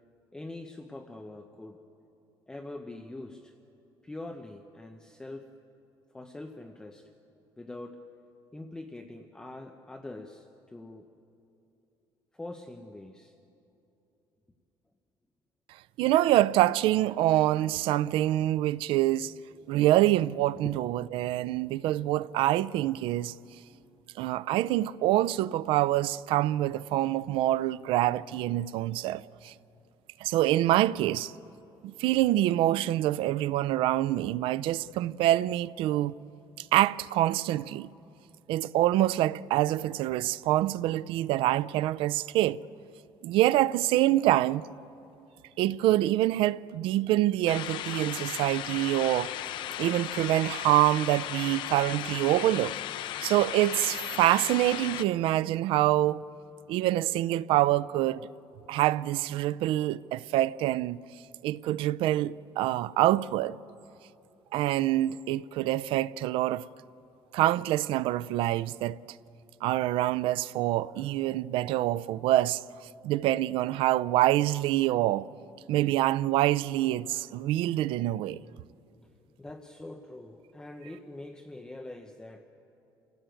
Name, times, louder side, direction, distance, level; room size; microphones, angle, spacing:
voice 1, 0.3-1.8 2.5-3.5 4.0-5.5 6.1-7.1 7.6-8.0 8.5-11.1 12.3-13.4 19.1-19.2 19.5-19.7 20.6-20.8 79.4-82.5, left 2 dB, 10° left, 0.8 m, -43 dB
voice 2, 16.0-19.3 19.7-23.3 24.2-29.5 30.2-31.3 31.8-36.2 36.6-37.9 38.5-42.6 43.2-44.6 45.6-49.3 49.8-52.7 53.2-56.2 56.7-58.3 58.7-61.0 61.4-63.6 64.5-66.7 67.3-69.0 69.6-72.6 73.0-75.3 75.7-78.4, right 14 dB, 85° right, 0.5 m, -26 dB
sound 1, 47.5-55.0, left 12 dB, 65° left, 0.6 m, -36 dB
28.5 x 17.5 x 9.1 m
cardioid pair, 170°, 9 cm